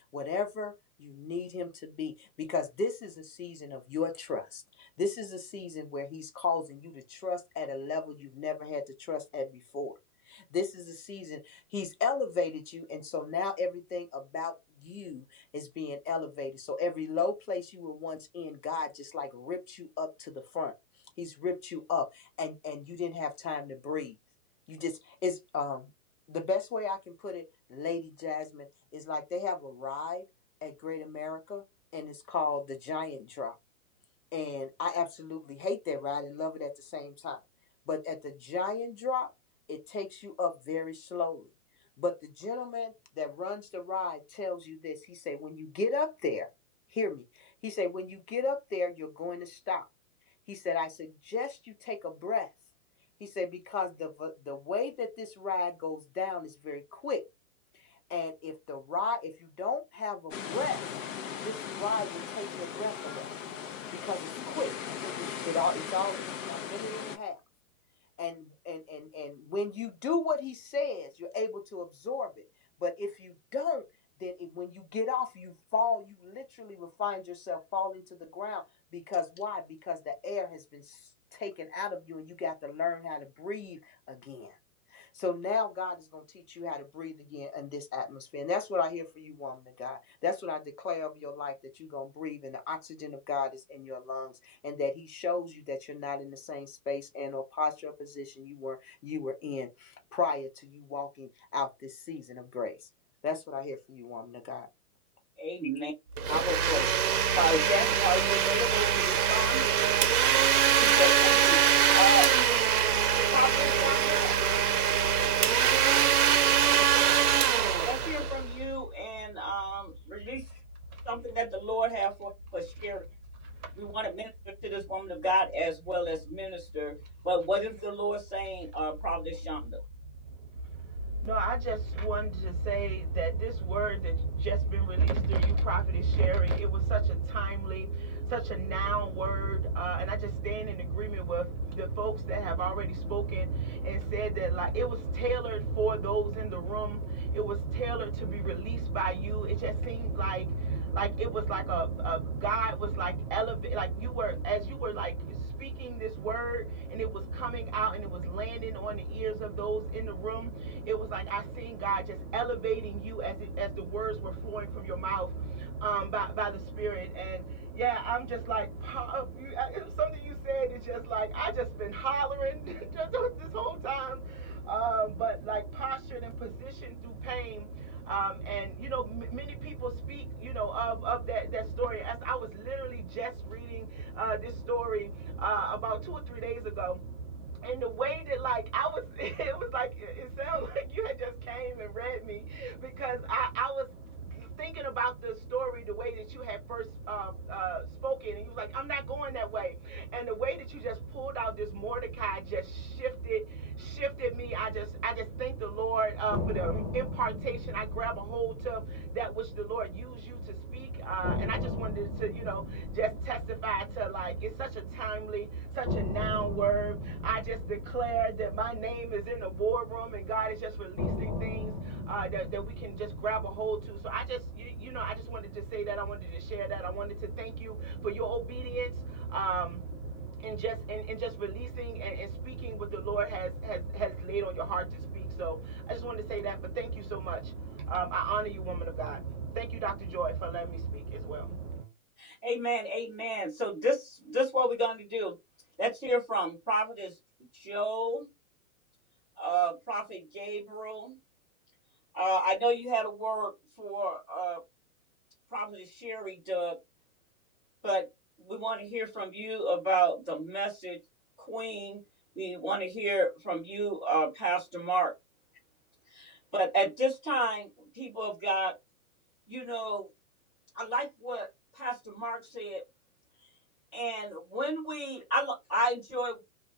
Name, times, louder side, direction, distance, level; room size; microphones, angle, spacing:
voice 1, 0.1-0.7 1.0-9.9 10.3-14.5 14.8-20.7 21.2-24.1 24.7-25.9 26.3-27.4 27.7-28.7 28.9-30.2 30.6-31.6 31.9-33.5 34.3-37.4 37.9-39.3 39.7-41.5 42.0-46.5 46.9-49.8 50.5-52.5 53.2-57.2 58.1-60.8 61.4-63.3 64.0-67.4 68.2-72.4 72.8-73.8 74.2-78.6 78.9-81.0 81.3-84.6 84.9-102.8 103.2-104.7, left 5 dB, 85° left, 0.9 m, -35 dB
sound 1, 60.3-67.2, left 8 dB, 60° left, 0.5 m, -38 dB
voice 2, 105.4-105.9 106.3-109.7 110.7-112.3 113.3-114.3 117.8-120.4 121.0-123.0 123.8-124.3 124.6-126.9 127.2-129.8 242.2-245.3 245.8-247.1 247.5-248.3 249.4-251.2 252.1-253.5 253.8-254.6 255.5-256.8 257.8-258.0 258.4-261.0 261.4-262.0 262.4-265.1 266.1-268.7 269.5-270.1 270.7-271.5 271.7-272.8 273.9-276.4, right 1 dB, 5° left, 0.3 m, -31 dB
Domestic sounds home sounds, 106.2-118.7, right 9 dB, 85° right, 0.6 m, -24 dB
voice 3, 116.4-117.2 117.6-117.8 120.9-121.1 122.8-122.9 123.4-124.0 130.4-241.9, right 4 dB, 30° right, 0.7 m, -33 dB
sound 2, 206.3-210.4 210.7-210.8 211.2-215.3 215.8-220.2 221.0-225.3, left 3 dB, 25° left, 0.9 m, -38 dB
2.3 x 2.0 x 2.6 m
hypercardioid pair, 145°, 43 cm